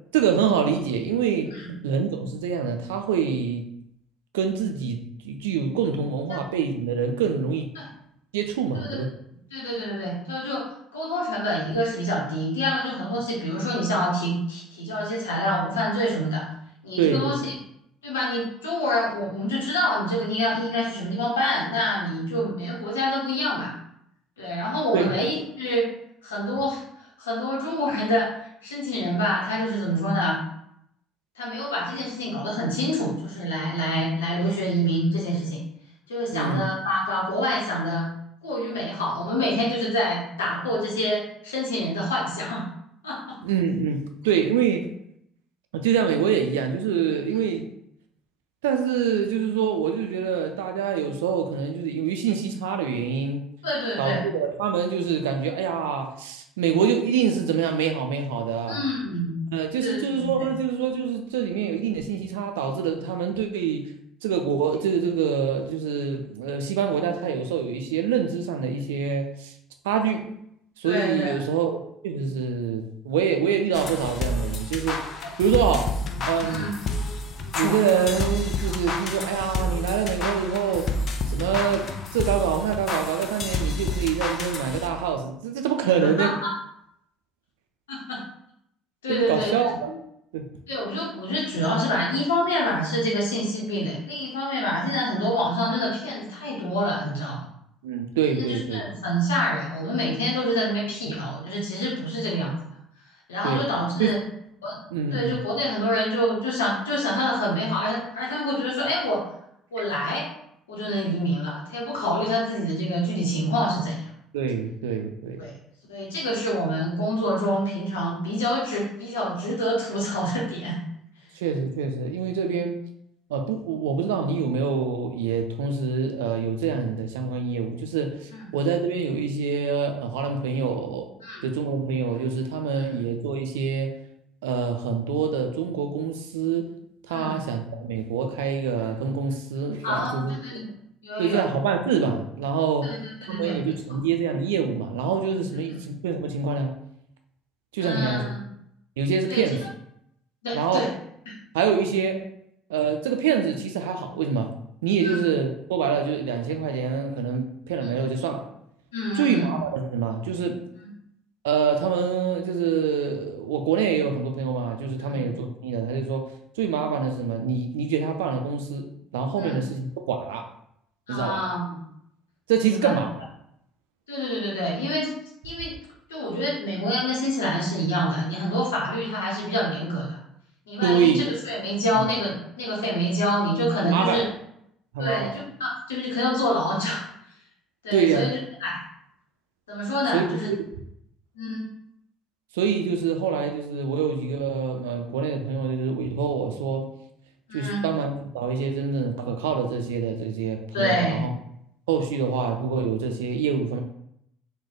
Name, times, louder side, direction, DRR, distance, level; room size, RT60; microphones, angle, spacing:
voice 1, 0.1-1.5 1.8-3.6 4.3-7.7 8.3-9.1 17.0-17.5 24.9-25.1 36.3-36.7 43.4-44.9 45.7-47.6 48.6-53.4 54.0-58.8 59.5-63.8 64.2-69.5 69.8-70.2 70.8-75.0 75.4-75.9 76.3-76.7 77.5-80.9 81.3-86.4 89.1-89.7 90.3-90.5 97.8-98.8 103.4-103.7 104.0-104.1 104.9-105.4 114.3-115.4 121.4-122.8 123.3-131.1 131.4-134.0 134.4-136.7 137.1-140.3 141.2-143.0 143.3-146.8 147.7-148.3 149.0-149.6 150.5-150.9 151.5-152.2 152.7-154.5 154.8-158.5 159.2-160.6 161.4-166.3 166.6-168.9 169.1-170.5 171.1-171.4 172.5-173.1 180.8-181.3 181.9-182.1 183.8-184.2 184.9-185.3 187.9-188.3 190.1-190.6 192.5-196.9 197.5-201.3 201.9-203.8, right 7 dB, 80° right, 6 dB, 0.3 m, -25 dB
voice 2, 9.5-16.4 16.8-17.5 18.0-23.7 24.4-25.9 26.2-28.3 28.6-30.4 31.4-35.6 36.1-38.1 38.4-42.6 43.0-43.4 53.6-54.2 58.7-59.4 59.8-60.4 70.8-71.4 75.2-75.3 76.4-76.7 85.9-86.5 87.9-88.2 89.0-89.7 90.7-97.4 98.4-102.5 103.3-104.2 104.6-104.8 105.1-109.2 109.7-110.3 110.7-114.1 115.4-115.6 115.9-120.8 128.3-128.5 131.2-131.5 132.9-133.0 137.1-137.4 139.8-140.7 141.0-141.5 142.8-144.0 145.7-145.8 147.8-148.4 149.3-149.5 150.4-150.9 151.3-151.4 155.0-155.2 158.9-159.5 160.8-160.9 165.0-165.2 169.4-169.6 171.1-171.9 172.6-172.9 174.1-175.1 175.4-175.8 176.1-180.2 180.7-184.3 185.0-187.0 187.8-188.8 189.7-190.5 191.3-191.7 197.5-197.8 200.7-201.3, equal, 85° left, -3 dB, 0.8 m, -27 dB
sound 1, 73.7-85.1, left 2 dB, 50° left, 0.4 m, -29 dB
3.1 x 2.2 x 3.8 m, 0.74 s
hypercardioid pair, 55°, 0 cm